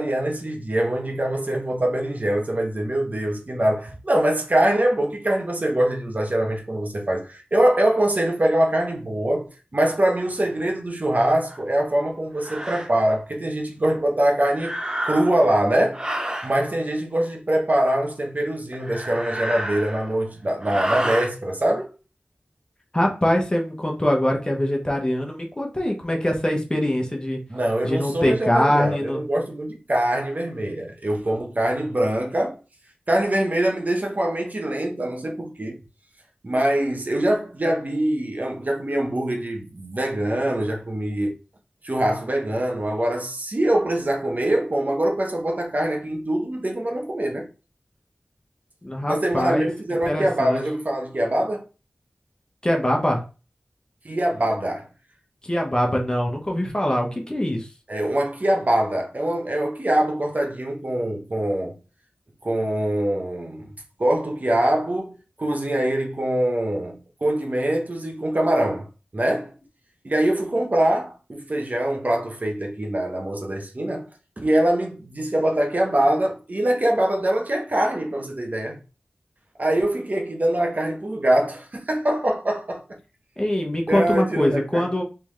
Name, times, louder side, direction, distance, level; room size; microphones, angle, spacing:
voice 1, 0.0-14.7 15.1-16.0 16.4-21.9 27.5-32.6 33.1-35.8 36.4-41.3 41.8-47.5 49.1-51.6 54.0-54.9 57.9-61.7 62.4-63.7 64.0-68.9 69.1-69.5 70.0-74.1 74.4-78.8 79.6-82.8 83.9-84.8, right 1 dB, 50° right, 1.1 m, -23 dB
sound 1, 11.5-11.6 12.4-12.9 14.5-15.5 15.9-16.6 18.7-20.2 20.6-21.3, right 1 dB, 25° right, 0.9 m, -29 dB
voice 2, 22.9-27.4 27.8-29.2 48.8-49.7 50.1-50.6 52.6-53.2 55.4-57.7 83.4-85.0, left 1 dB, 25° left, 1.1 m, -23 dB
3.5 x 3.4 x 3.2 m
wide cardioid pair, 45°, 3 cm